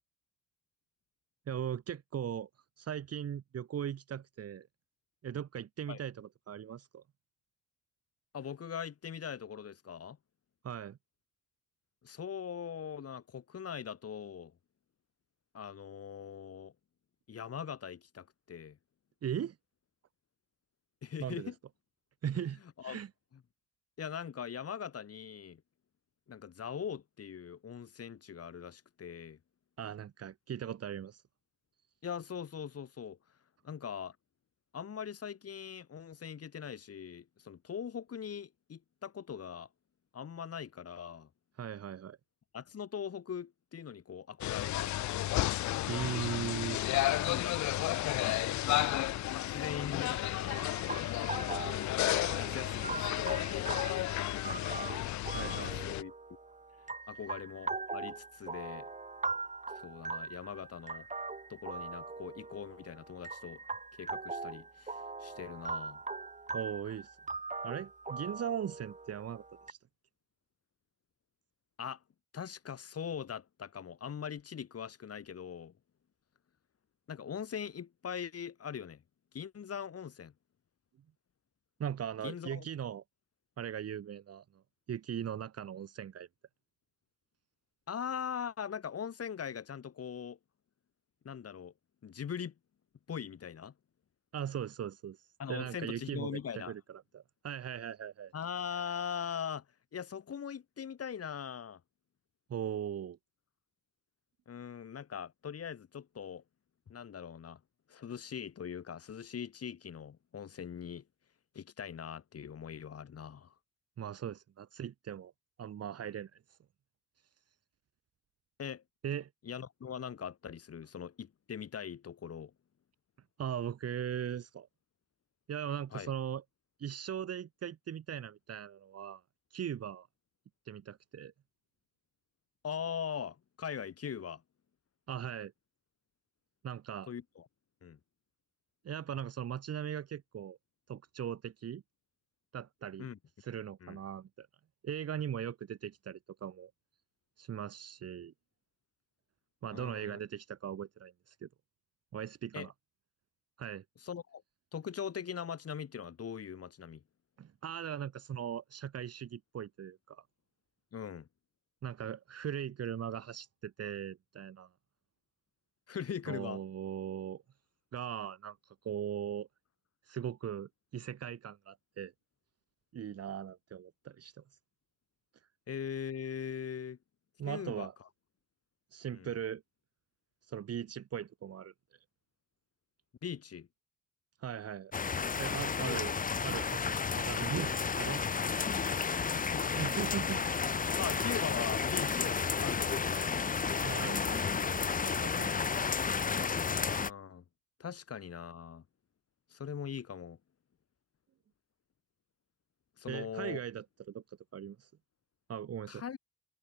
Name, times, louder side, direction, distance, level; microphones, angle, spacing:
voice 1, 1.5-2.5 2.8-4.7 5.2-7.0 10.6-11.0 19.2-19.6 21.2-21.5 22.2-23.1 29.8-31.2 41.6-42.2 45.9-46.8 55.3-55.9 66.5-67.2 67.6-69.8 81.8-83.0 83.6-84.4 84.9-86.3 94.3-98.3 102.5-103.2 114.0-115.3 115.6-116.4 119.0-119.3 123.4-124.7 125.5-126.4 126.8-129.2 129.5-130.1 130.7-131.3 135.1-135.5 136.6-137.1 138.8-140.6 140.9-141.8 142.5-143.1 143.4-144.5 144.8-146.7 147.4-148.3 149.6-151.5 152.1-152.7 153.6-153.8 157.4-160.2 161.8-164.7 166.3-167.4 167.9-169.5 170.1-172.1 172.9-174.4 177.4-177.9 178.9-179.6 180.5-181.7 184.4-184.9 185.4-186.1 186.4-188.2 189.8-190.4 190.9-191.3 193.8-195.5 196.0-196.3 203.1-203.8 204.1-204.9 205.5-206.0, right 9 dB, 55° right, 1.8 m, -39 dB
voice 2, 8.3-10.2 12.0-14.5 15.5-16.7 17.3-18.8 21.0-21.5 22.8-23.0 24.0-25.6 26.3-29.4 32.0-33.2 33.6-34.2 34.7-39.7 40.1-41.3 42.5-45.4 47.2-47.9 48.2-50.6 51.2-52.0 52.3-54.8 55.7-56.1 57.1-58.9 59.7-61.1 61.5-63.6 64.0-66.0 71.8-72.0 72.3-75.7 77.1-79.0 79.3-80.3 82.2-82.7 87.9-90.4 91.2-91.7 92.0-92.5 93.1-93.7 95.4-96.7 98.3-99.6 99.9-101.8 104.5-106.4 106.9-107.6 107.9-111.0 111.5-113.5 118.6-118.8 119.4-122.5 125.9-126.1 132.6-134.4 137.1-137.5 137.8-138.0 143.0-143.2 143.8-144.0 149.7-150.2 152.5-152.7 154.0-154.4 154.7-157.0 160.9-161.3 165.9-166.6 175.7-177.0 177.5-177.9 179.1-179.4 183.2-183.7 185.8-186.1 188.9-189.6 190.4-190.5 191.0-193.3 196.6-197.4 197.8-198.8 199.5-200.4 203.0-203.6 205.9-206.2, left 8 dB, 50° left, 7.5 m, -41 dB
sound 1, 44.4-56.0, left 16 dB, 70° left, 0.6 m, -32 dB
sound 2, 50.5-69.7, right 3 dB, 25° right, 6.1 m, -41 dB
sound 3, 184.9-197.1, left 6 dB, 25° left, 0.8 m, -32 dB
cardioid pair, 90°, 30 cm